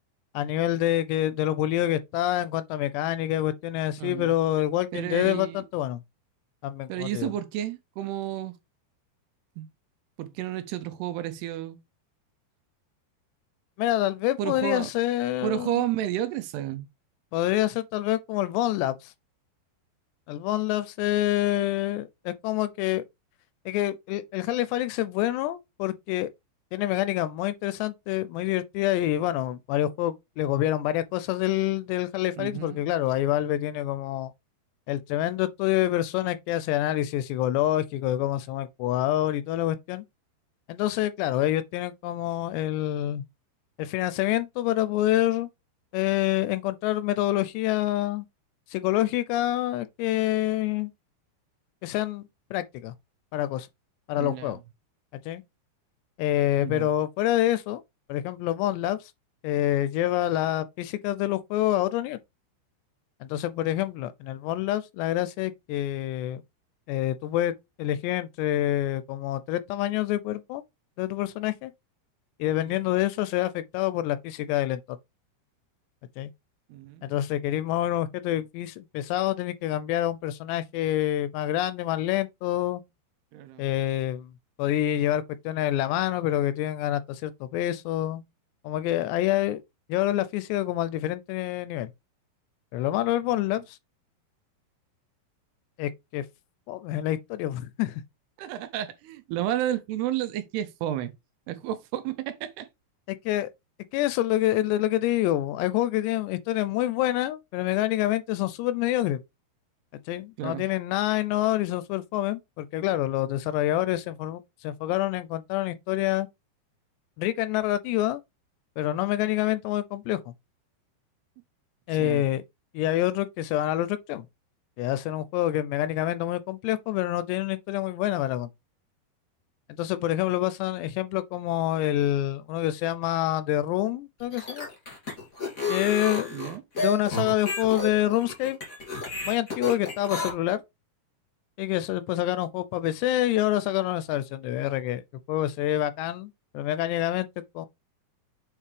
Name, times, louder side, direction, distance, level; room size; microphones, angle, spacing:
voice 1, 0.3-6.0 6.6-7.3 13.8-15.9 17.3-19.1 20.3-23.0 23.7-26.3 26.7-34.3 34.9-40.0 40.7-43.3 43.8-45.5 45.9-48.3 48.7-50.9 51.8-52.2 52.5-52.9 53.3-53.7 54.1-54.6 55.3-55.4 56.2-57.8 58.1-59.0 59.4-62.2 63.2-66.4 66.9-70.6 71.0-71.7 72.4-74.8 76.2-76.3 77.0-82.8 83.6-84.3 84.6-88.2 88.6-89.6 89.9-91.9 92.7-93.8 95.8-96.2 96.7-98.0 103.1-103.5 103.9-109.2 109.9-116.3 117.2-118.2 118.8-120.2 121.9-122.4 122.7-124.3 124.8-128.5 129.8-134.7 135.7-136.3 136.8-138.6 139.3-140.6 141.6-145.0 145.3-147.3 147.6-147.7, left 14 dB, 85° left, 2.6 m, -27 dB
voice 2, 4.0-4.3 4.9-5.6 6.9-8.6 9.6-9.7 10.2-11.8 14.4-14.9 15.4-16.9 32.4-32.8 54.2-54.6 56.6-56.9 72.6-72.8 76.7-77.2 83.3-83.6 98.4-101.1 101.5-102.7 110.4-110.6 122.0-122.3 136.3-136.6, right 12 dB, 80° right, 2.6 m, -31 dB
sound 1, 134.2-140.3, left 2 dB, 25° left, 1.9 m, -31 dB
7.3 x 4.5 x 3.3 m
omnidirectional pair, 5.0 m